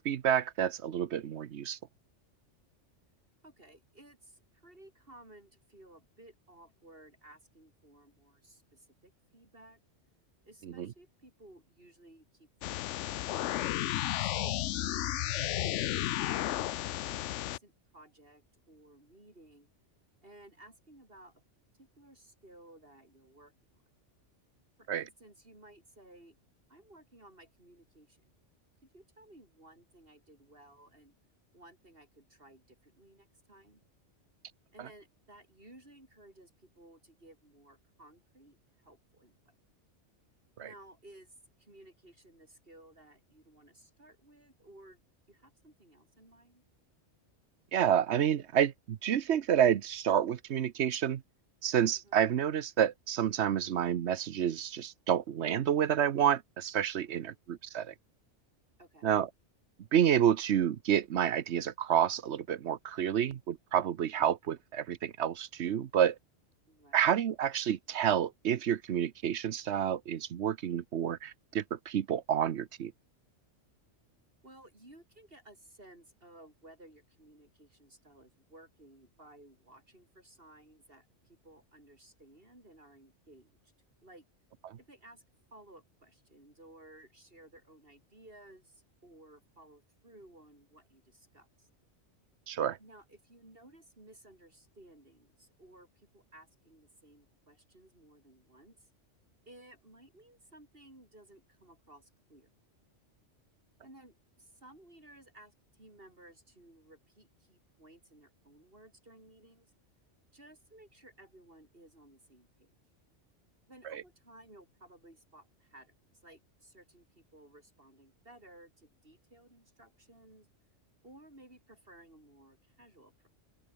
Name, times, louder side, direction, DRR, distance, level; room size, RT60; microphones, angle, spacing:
voice 1, 0.0-1.8 10.8-10.9 24.9-25.0 40.6-40.7 47.7-51.2 51.6-57.9 59.0-59.3 59.9-66.2 66.9-72.9 84.6-84.8 92.5-92.8 113.9-114.0, right 9 dB, 70° right, 1.0 m, -29 dB
voice 2, 3.4-9.8 10.4-13.3 14.2-19.7 20.2-21.4 21.8-23.5 24.8-26.4 26.7-28.2 28.8-31.2 31.5-33.8 34.7-39.6 40.6-45.0 45.3-46.6 51.9-52.3 57.0-57.4 58.8-59.1 66.7-67.0 74.4-83.7 84.0-84.2 84.8-85.2 85.5-91.7 92.8-98.9 99.5-102.5 103.8-109.7 110.3-112.7 113.7-120.5 121.0-123.3, right 1 dB, 50° right, 7.3 m, -57 dB
sound 1, 12.6-17.6, left 13 dB, 80° left, 0.9 m, -33 dB
open air
omnidirectional pair, 1.2 m